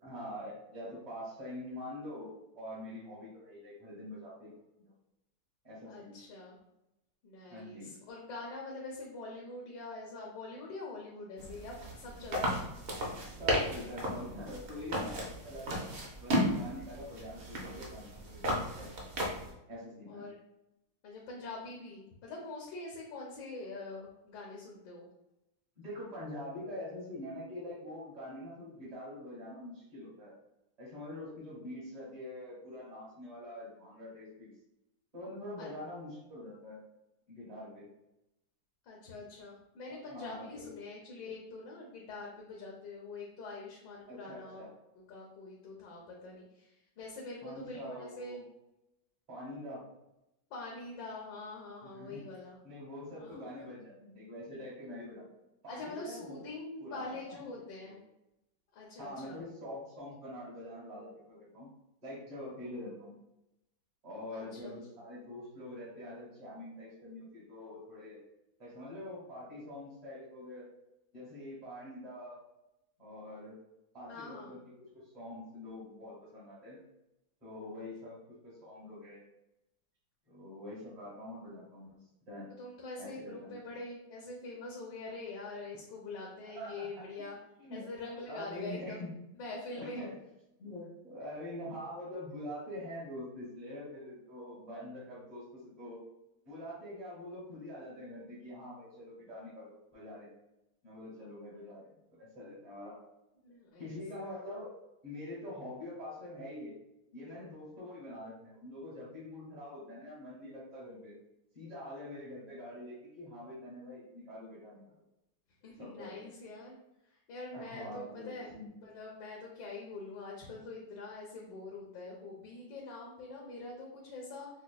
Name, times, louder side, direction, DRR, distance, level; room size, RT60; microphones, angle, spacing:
voice 1, 0.0-4.6 4.8-4.9 5.6-6.2 7.5-7.9 13.2-15.7 16.2-19.0 19.7-20.2 25.8-30.3 30.8-34.5 35.1-36.8 37.3-37.9 40.1-40.7 44.1-44.7 47.4-48.4 49.3-49.8 51.8-52.3 52.6-55.3 55.6-56.4 56.8-57.5 57.8-58.0 59.0-61.7 62.0-63.1 64.0-68.2 68.6-70.7 71.1-72.4 73.0-73.6 73.9-74.6 74.9-76.8 77.4-79.2 80.3-82.0 82.3-82.5 83.0-83.6 86.4-86.9 87.6-87.8 88.3-89.1 89.7-90.1 90.6-96.0 96.4-100.3 100.8-101.9 102.2-103.0 103.8-104.7 105.0-106.7 107.1-111.1 111.5-114.8 115.8-116.3 117.5-118.7, left 1 dB, 25° right, -9 dB, 1.2 m, -45 dB
voice 2, 5.9-6.6 7.2-12.6 20.1-20.4 21.0-25.1 35.6-35.7 38.9-44.7 45.0-46.7 47.0-48.4 50.5-52.6 53.2-53.5 55.7-58.0 58.7-59.4 64.3-64.7 74.1-74.5 82.6-87.4 87.7-90.1 101.5-101.7 103.4-104.0 115.6-116.8 117.3-118.5 118.8-124.5, left 3 dB, 75° left, -3 dB, 1.4 m, -44 dB
sound 1, 11.4-19.5, equal, 75° right, 0.6 m, -35 dB
5.0 x 2.1 x 2.2 m, 0.89 s
omnidirectional pair, 2.1 m